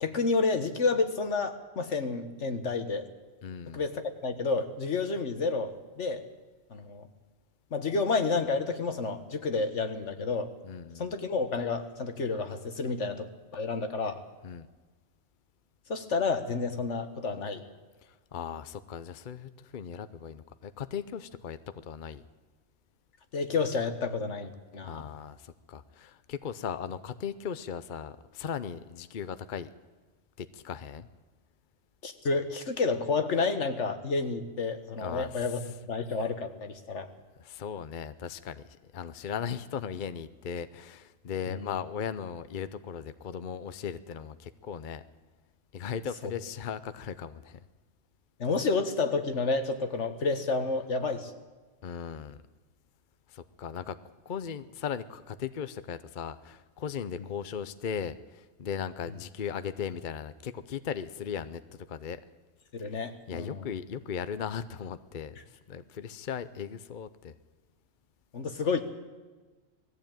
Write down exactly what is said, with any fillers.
逆に俺時給は別そんな、まあ、せんえん台で特別高くないけど、うん、授業準備ゼロであの、まあ、授業前に何かやるときもその塾でやるんだけど、うん、その時もお金がちゃんと給料が発生するみたいなところを選んだから、うん、そしたら全然そんなことはない。ああそっか、じゃあそういうふうに選べばいいのか。え家庭教師とかはやったことはない？家庭教師はやったことないな。ああそっか。結構さあの家庭教師はささらに時給が高いって聞かへん？聞く聞くけど怖くない？なんか家に行ってその、ね、親御さんの相手悪かったりしたら。そうね、確かにあの知らない人の家に行ってで、うん、まあ親のいるところで子供を教えるってのも結構ね意外とプレッシャーかかるかもね。もし落ちた時のねちょっとこのプレッシャーもやばいし。うんそっか。なんか個人さらに家庭教師とかやとさ個人で交渉してでなんか時給上げてみたいな結構聞いたりするやんネットとかで。するね。いやよくよくやるなと思ってプレッシャーえぐそうって。ほんとすごい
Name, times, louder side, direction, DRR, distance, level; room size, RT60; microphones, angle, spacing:
voice 1, 0.0-3.1 3.7-6.2 6.7-7.1 7.7-10.5 10.9-14.2 15.9-17.6 23.3-25.1 32.0-35.6 35.9-37.1 41.5-41.7 46.2-46.3 48.4-51.3 62.7-63.7 68.3-68.8, left 4 dB, 80° left, 8 dB, 1.8 m, -30 dB
voice 2, 3.4-3.8 10.6-11.1 14.4-14.7 18.0-21.6 21.8-22.2 24.8-29.7 30.4-31.1 35.0-35.5 37.4-45.0 45.7-47.6 51.8-52.4 53.3-54.0 54.3-62.2 62.8-62.9 63.3-67.3, left 7 dB, 50° left, 13 dB, 0.8 m, -37 dB
20.0 x 14.5 x 9.0 m, 1.3 s
omnidirectional pair, 1.2 m